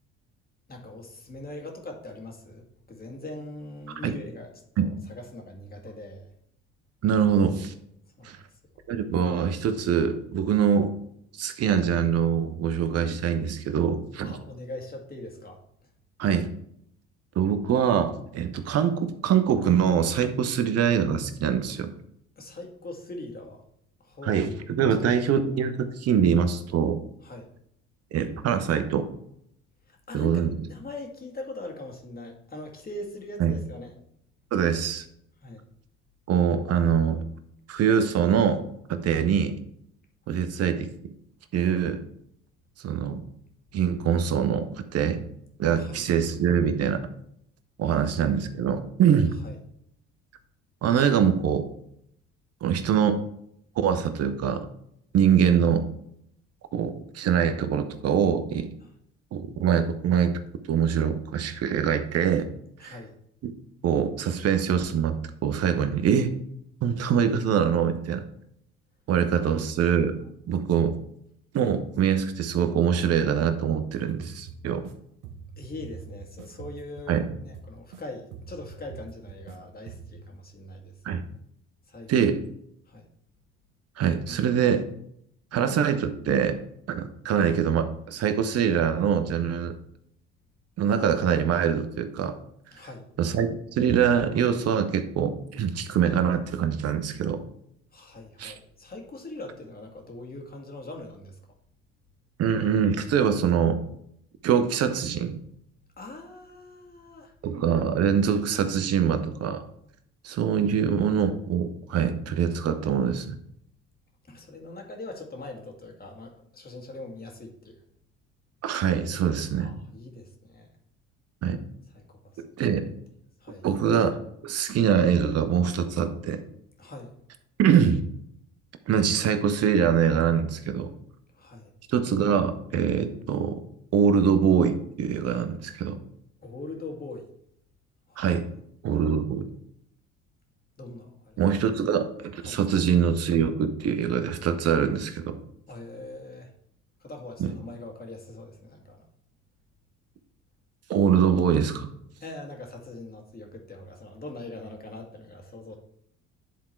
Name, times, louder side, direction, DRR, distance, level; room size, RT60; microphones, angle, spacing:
voice 1, 0.7-4.5 4.8-6.3 8.2-8.4 14.2-15.6 22.4-23.6 24.0-24.4 24.9-25.0 27.2-27.5 29.9-33.9 35.4-35.7 39.1-39.3 45.7-46.0 49.4-49.6 62.8-63.1 69.3-69.5 75.6-80.9 81.9-82.1 82.9-83.1 92.7-93.1 97.9-101.4 106.0-107.3 110.4-110.6 114.3-117.8 119.6-120.7 121.9-122.4 123.4-123.7 126.8-127.1 131.3-131.7 136.4-137.3 138.1-138.4 140.8-141.6 142.4-142.6 145.7-146.5 147.0-149.0 152.2-155.8, left 2 dB, 30° left, 2 dB, 2.0 m, -41 dB
voice 2, 7.0-7.7 8.2-8.4 8.9-10.9 11.3-14.4 16.2-16.5 17.4-21.9 24.2-27.0 28.1-29.1 30.1-30.6 33.4-33.5 34.5-35.0 36.3-37.2 37.7-38.6 38.9-39.5 40.3-41.1 41.5-42.0 42.8-43.2 43.7-44.6 44.9-45.2 45.6-47.0 47.8-49.3 50.8-51.7 52.6-53.2 53.8-54.7 55.1-55.8 56.7-58.7 59.3-60.4 60.7-62.5 62.8-63.0 63.4-63.5 63.8-66.3 66.8-68.2 69.1-70.2 70.5-70.9 71.5-74.8 77.1-77.2 81.0-81.2 82.1-82.4 84.0-84.8 85.5-86.6 86.9-89.7 90.8-92.4 93.2-97.4 98.4-98.5 102.4-103.8 104.4-105.4 107.4-109.6 110.2-113.4 118.6-119.7 121.4-121.6 122.4-122.9 123.6-124.2 124.4-126.4 127.6-128.0 128.9-130.9 131.9-133.6 133.9-136.0 138.2-138.5 138.8-139.5 141.4-145.4 147.4-147.5 150.9-151.9, right 7 dB, 50° right, 9 dB, 1.0 m, -24 dB
sound 1, 74.1-74.9 75.2-78.0 78.3-79.5 79.9-80.2, right 6 dB, 80° right, 1.1 m, -43 dB
10.5 x 3.7 x 4.5 m, 0.72 s
hypercardioid pair, 65°, 31 cm